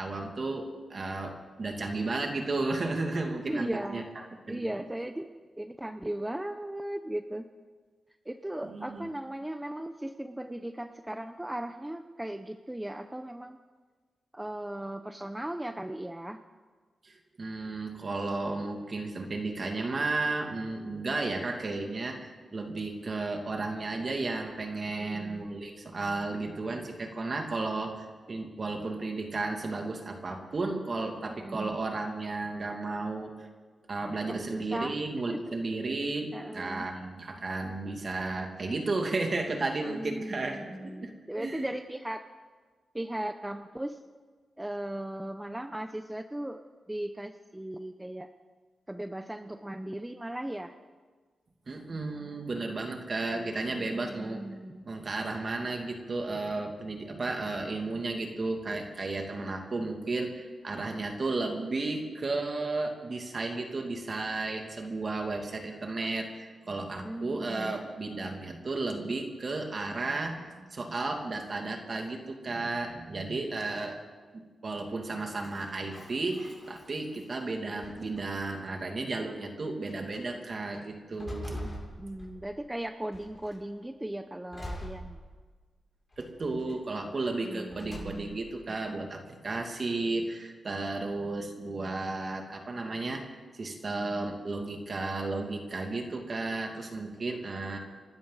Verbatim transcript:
awam tuh uh, udah canggih banget gitu. Mungkin iya, anggapnya. Iya, saya ini canggih banget gitu. Itu hmm. apa namanya, memang sistem pendidikan sekarang tuh arahnya kayak gitu ya, atau memang uh, personalnya kali ya? Hmm, kalau mungkin sistem pendidikannya mah enggak ya Kak, kayaknya lebih ke orangnya aja yang pengen ngulik soal gituan sih Kak. Karena kalau walaupun pendidikan sebagus apapun, kalau tapi kalau orangnya nggak mau uh, belajar bisa. sendiri, ngulik sendiri, uh. kan akan bisa kayak gitu kayak tadi mungkin kan. Berarti dari pihak pihak kampus uh, malah mahasiswa tuh dikasih kayak kebebasan untuk mandiri malah ya. Mm-mm, bener banget Kak, kitanya bebas mau mau ke arah mana gitu, uh, pendidik apa uh, ilmunya gitu. Kayak kayak temen aku mungkin arahnya tuh lebih ke desain gitu, desain sebuah website internet. Kalau aku uh, bidangnya tuh lebih ke arah soal data-data gitu Kak. Jadi uh, walaupun sama-sama I T, tapi kita beda bidang, arahnya jalurnya tuh beda-beda Kak gitu. Hmm, berarti kayak coding-coding gitu ya kalau Rian? Betul, kalau aku lebih ke coding-coding gitu Kak, buat aplikasi, terus buat apa namanya sistem logika-logika gitu Kak. Terus mungkin uh,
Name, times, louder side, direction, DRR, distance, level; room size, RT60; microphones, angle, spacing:
voice 1, 0.0-4.7 8.6-9.1 17.0-33.3 33.9-41.1 41.4-41.7 51.7-54.4 54.8-74.0 74.3-81.7 86.2-93.2 93.5-97.8, right 3 dB, 50° right, 3 dB, 2.6 m, -33 dB
voice 2, 3.5-4.1 4.5-5.3 5.6-7.5 8.3-13.6 14.3-16.4 24.9-25.4 31.4-31.8 34.3-35.0 35.3-35.4 36.3-36.9 39.9-42.2 42.9-44.0 44.6-46.6 46.9-48.3 48.9-50.7 53.7-54.8 67.0-67.7 82.0-85.2 87.4-88.4, right 1 dB, 10° right, 8 dB, 0.8 m, -37 dB
sound 1, 75.4-77.3 77.8-78.5 79.3-79.4 79.9-80.2 80.7-82.7 83.1-83.6 84.5-85.7 86.1-86.7 87.7-88.5, equal, 30° left, 6.3 m, -43 dB
27.5 x 12.5 x 4.1 m, 1.5 s
cardioid pair, 60°, 0 cm